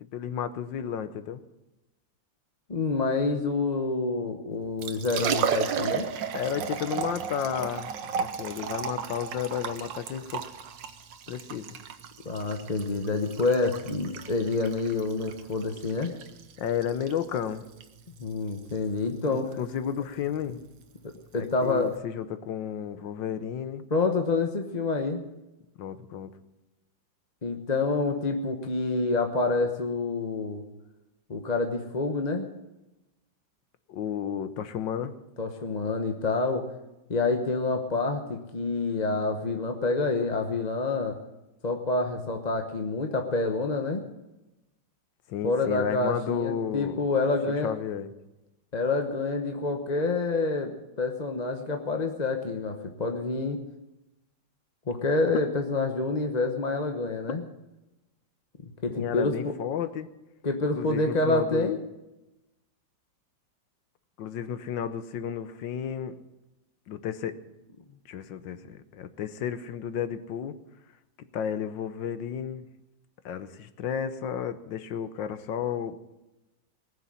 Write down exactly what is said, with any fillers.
Tipo, eles matam os vilões, entendeu? Hum, Mas o, os heróis não fazem também. Herói tenta não matar. Assim, ele vai matar os heróis, vai matar quem for preciso. Ah, entendi. Deadpool é, ele é meio, meio foda-se, né? É, ele é meio loucão. Hum, entendi. Então, Inclusive do filme, eu tava. ele se junta com o Wolverine. Pronto, eu tô nesse filme aí. Pronto, pronto. Então, tipo, que aparece o, o cara de fogo, né? O Tocha Humana. Tocha Humana e tal. E aí tem uma parte que a vilã pega ele. A vilã, só pra ressaltar aqui, muito apelona, né? Sim, Fora sim, da a irmã caixinha. do Tipo, ela Chico ganha, Xavier. ela ganha de qualquer personagem que aparecer aqui, meu filho. Pode vir qualquer personagem do universo, mas ela ganha, né? Porque, Sim, tipo, ela é pelos, bem po- forte. porque pelo Inclusive poder no que ela final do. tem. Inclusive no final do segundo filme. Do terceiro. Deixa eu ver se é o terceiro. É o terceiro filme do Deadpool. Que tá ele e o Wolverine. Ela se estressa, deixa o cara só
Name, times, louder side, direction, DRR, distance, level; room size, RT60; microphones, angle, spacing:
voice 1, 0.0-1.4 6.3-10.4 11.3-11.8 16.6-17.7 19.2-20.6 21.4-23.8 25.8-26.3 33.9-35.2 45.3-47.0 47.6-48.1 58.9-60.1 60.7-61.7 64.2-66.2 66.9-67.4 68.1-70.6 71.3-72.6 73.2-76.0, left 8 dB, 75° left, 12 dB, 1.5 m, -32 dB
voice 2, 2.7-6.1 12.2-16.1 18.2-19.5 21.3-21.9 23.9-25.2 27.4-30.6 31.3-32.4 35.4-36.6 37.1-41.2 41.6-44.0 45.4-47.7 48.7-50.7 51.0-53.6 54.9-57.4 58.6-59.5 60.4-61.8, left 3 dB, 30° left, 4 dB, 0.9 m, -27 dB
Liquid, 4.6-22.0, right 7 dB, 75° right, 1.7 m, -35 dB
19.5 x 7.0 x 10.0 m, 0.98 s
omnidirectional pair, 2.1 m